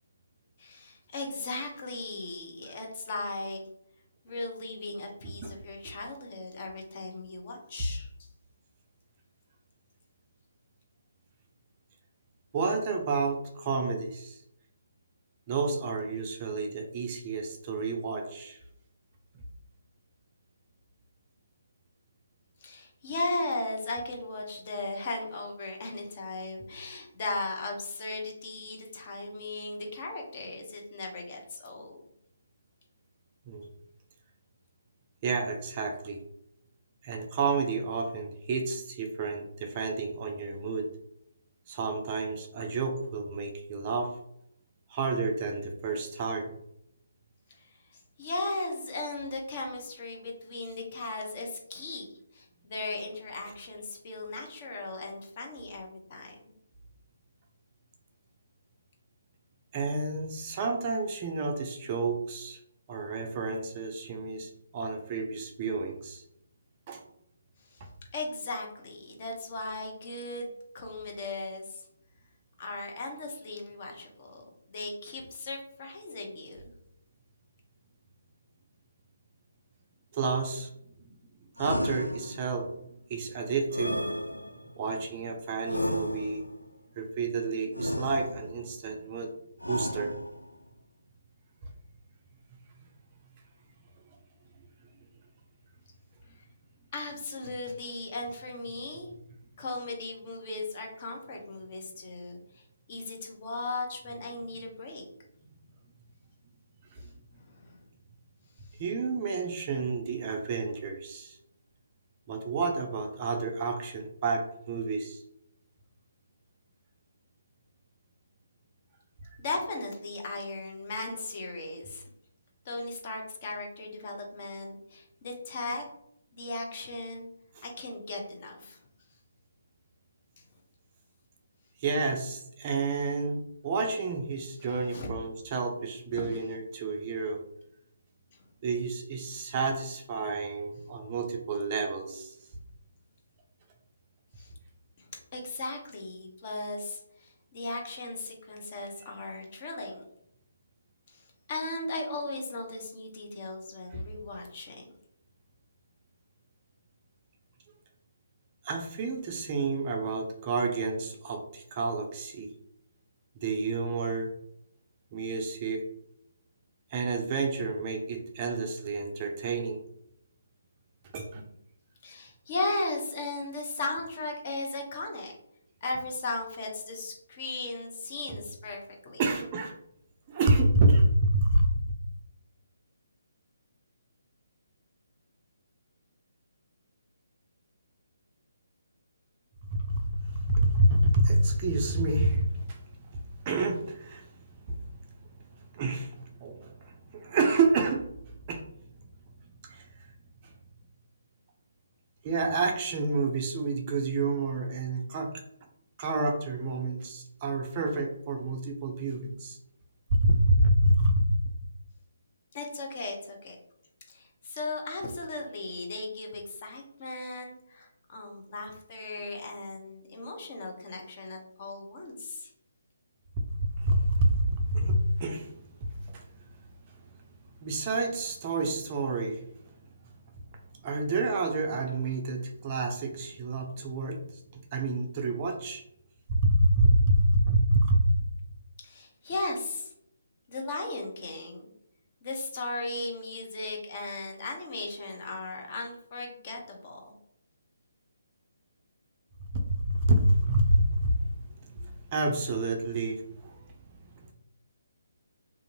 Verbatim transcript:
Exactly. It's like reliving a piece of your childhood every time you watch. What about comedies? Those are usually the easiest to rewatch. Yes, I can watch The Hangover anytime. The absurdity, the timing, the characters, it never gets old. Mm. Yeah, exactly. And comedy often hits different depending on your mood. Sometimes a joke will make you laugh harder than the first time. Yes, and the chemistry between the cast is key. Their interactions feel natural and funny every time. And sometimes you notice jokes or references you missed on previous viewings. Exactly. That's why good comedies are endlessly rewatchable. They keep surprising you. Plus, laughter itself is addictive. Watching a funny movie repeatedly is like an instant mood booster. Absolutely. And for me, comedy movies are comfort movies too. Easy to watch when I need a break. You mentioned the Avengers, but what about other action packed movies? Definitely Iron Man series. Tony Stark's character development, the tech, the action, I can't get enough. Yes, and watching his journey from selfish billionaire to a hero is, is satisfying on multiple levels. Exactly. Plus, the action sequences are thrilling. And I always notice new details when rewatching. I feel the same about Guardians of the Galaxy. The humor, music, and adventure make it endlessly entertaining. Yes, and the soundtrack is iconic. Every song fits the screen scenes perfectly. Excuse me. Yeah, action movies with good humor and cha- character moments are perfect for multiple viewings. It's okay, it's okay. So, absolutely, they give excitement, um, laughter, and emotional connection at all once. Besides Toy Story, are there other animated classics you love to watch? I mean, to rewatch? Yes, The Lion King. The story, music, and animation are unforgettable. Absolutely.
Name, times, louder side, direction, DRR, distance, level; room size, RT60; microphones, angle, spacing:
voice 1, 0.6-3.6 4.2-8.1 22.6-32.0 47.6-47.7 48.2-56.5 67.7-67.8 68.1-71.8 72.6-76.6 96.9-99.1 99.6-102.6 102.9-105.0 107.7-107.8 119.4-122.0 122.6-125.9 126.3-127.3 127.6-128.8 134.6-135.1 136.1-136.4 144.4-144.5 145.0-145.1 145.3-150.0 151.1-154.8 172.0-175.3 175.8-179.2 212.5-213.6 214.1-222.5 238.8-239.9 240.5-241.7 242.2-247.1, left 2 dB, 35° left, 1 dB, 0.7 m, -37 dB
voice 2, 12.5-14.4 15.5-18.6 33.5-33.7 35.2-36.2 37.0-40.9 41.7-44.1 44.9-46.6 59.7-62.6 62.9-66.2 66.9-67.0 67.8-67.9 80.1-80.7 81.6-82.7 83.1-84.0 84.8-86.4 87.0-89.3 89.7-90.2 91.6-91.7 106.9-107.0 108.8-111.4 112.3-115.2 127.6-127.7 131.8-137.5 138.6-142.3 153.9-154.1 158.6-162.5 163.4-164.3 165.1-165.8 166.9-169.8 171.1-171.4 179.2-179.7 180.3-182.0 189.7-192.8 193.1-194.3 194.7-194.8 195.7-198.1 198.5-198.6 199.6-200.1 200.4-200.5 202.2-205.4 206.0-209.6 210.1-211.5 223.4-225.5 225.8-226.2 227.6-229.4 230.8-234.4 234.7-235.8 236.3-238.3 249.5-253.7 254.1-254.3, right 2 dB, 30° right, 3 dB, 0.4 m, -28 dB
sound 1, 81.6-82.6 83.7-84.8 85.7-86.6 87.7-88.7 89.6-90.6, equal, 85° left, 0.3 m, -33 dB
2.5 x 2.5 x 2.8 m, 0.74 s
figure-of-eight pair, 145°, 0 cm